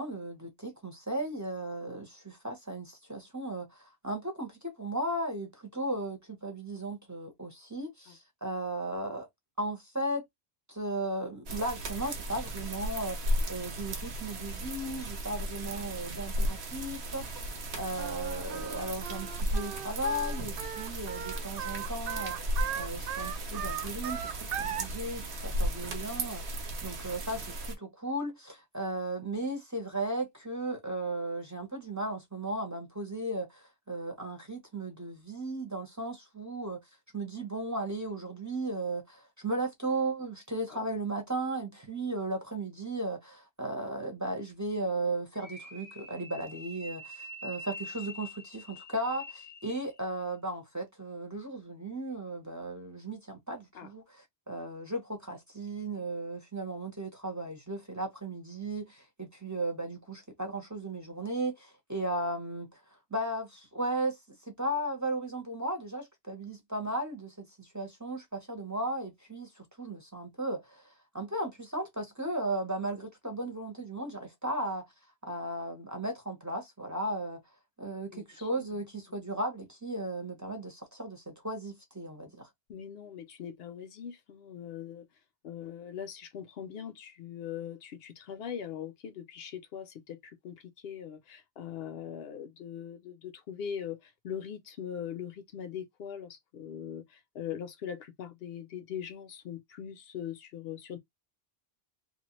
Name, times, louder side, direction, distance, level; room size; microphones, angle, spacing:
voice 1, 0.0-9.3 9.6-10.2 10.7-17.5 17.8-36.8 37.1-62.7 63.1-70.8 71.1-74.8 75.2-77.4 77.8-82.5, right 1 dB, 20° right, 0.8 m, -36 dB
sound 1, 11.5-27.8, right 1 dB, 85° right, 1.0 m, -35 dB
Singing, 18.0-24.9, right 9 dB, 65° right, 0.7 m, -38 dB
sound 2, 45.3-50.1, left 1 dB, 10° left, 0.6 m, -45 dB
voice 2, 78.1-78.5 82.7-85.1 85.4-90.5 90.8-94.0 94.2-97.0 97.3-101.0, left 8 dB, 75° left, 0.8 m, -41 dB
2.9 x 2.4 x 2.9 m
omnidirectional pair, 1.1 m